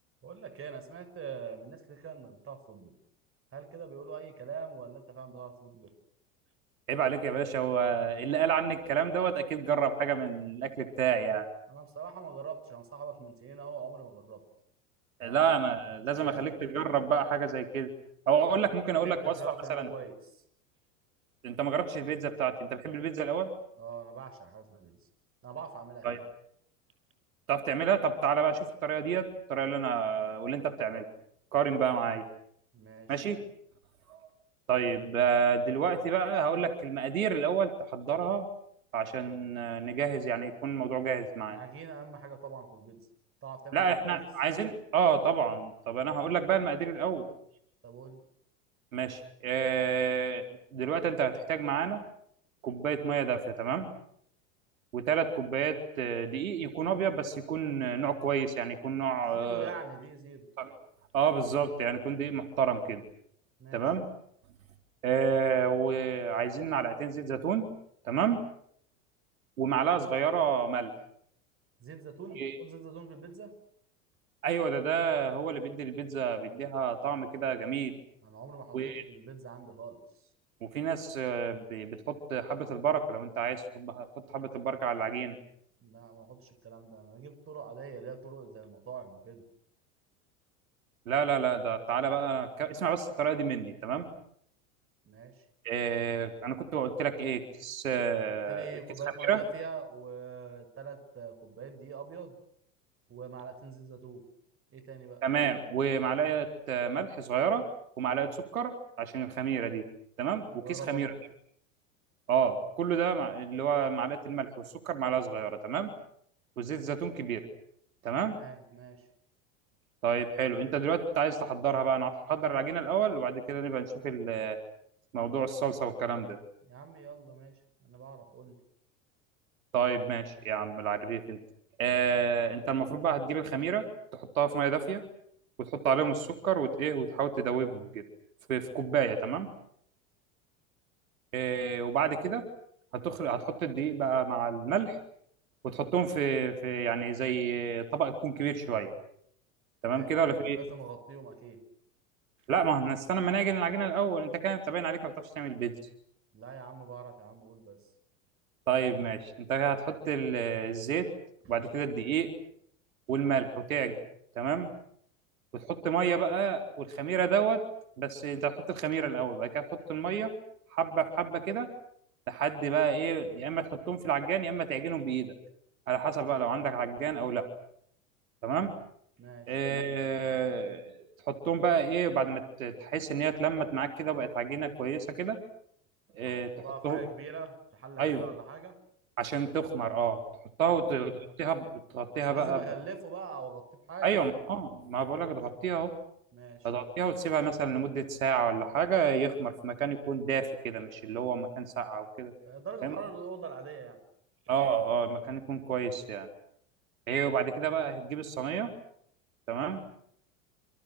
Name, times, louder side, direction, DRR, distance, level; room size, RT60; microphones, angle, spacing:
voice 1, 0.2-2.9 3.5-5.9 11.7-14.4 15.2-15.5 16.0-16.7 18.7-20.4 23.8-25.0 25.4-26.2 32.7-33.1 41.5-43.0 43.4-44.3 47.8-48.2 59.3-60.5 63.6-63.8 71.8-73.5 78.2-80.0 85.8-89.4 95.1-95.5 98.3-102.3 103.1-104.2 104.7-105.2 110.5-111.2 118.3-119.1 126.7-127.5 127.8-128.6 149.8-150.1 150.5-151.6 156.3-157.8 179.2-179.6 186.2-188.7 190.6-190.9 192.3-194.1 196.3-196.7 202.5-204.0, right 6 dB, 30° right, 10 dB, 6.9 m, -43 dB
voice 2, 6.9-11.5 15.2-17.9 18.3-19.3 19.7-19.9 21.4-23.5 26.0-26.2 27.5-31.1 31.5-32.2 33.1-33.4 34.1-34.2 34.7-38.5 38.9-41.6 43.7-47.3 48.9-50.4 50.7-52.0 52.6-53.9 54.9-59.7 60.6-60.7 61.1-63.0 63.7-64.1 65.0-67.7 68.0-68.4 69.6-70.9 72.4-72.6 74.4-77.9 78.7-79.0 80.6-84.1 84.3-85.4 91.1-94.1 95.6-98.8 99.2-99.4 105.2-107.7 108.0-109.8 110.2-111.1 112.3-115.9 116.6-117.5 118.0-118.4 120.0-124.6 125.1-126.4 129.7-131.4 131.8-133.8 134.1-135.0 135.6-138.0 138.5-139.5 141.3-142.5 142.9-145.0 145.6-148.9 149.8-150.6 152.5-155.7 158.7-161.1 161.5-162.3 163.1-164.0 164.3-164.7 165.5-167.6 168.0-170.3 170.7-171.7 172.3-175.3 175.9-177.5 178.4-178.7 179.5-185.4 186.1-187.0 188.0-188.3 189.2-190.2 190.6-191.1 191.4-191.7 191.9-192.6 194.0-195.9 196.6-202.3 202.8-203.0 204.5-206.3 207.1-208.7 209.5-209.8, right 7 dB, 90° right, 6 dB, 4.3 m, -30 dB
29.0 x 28.5 x 6.5 m, 0.68 s
hypercardioid pair, 95°, 40 cm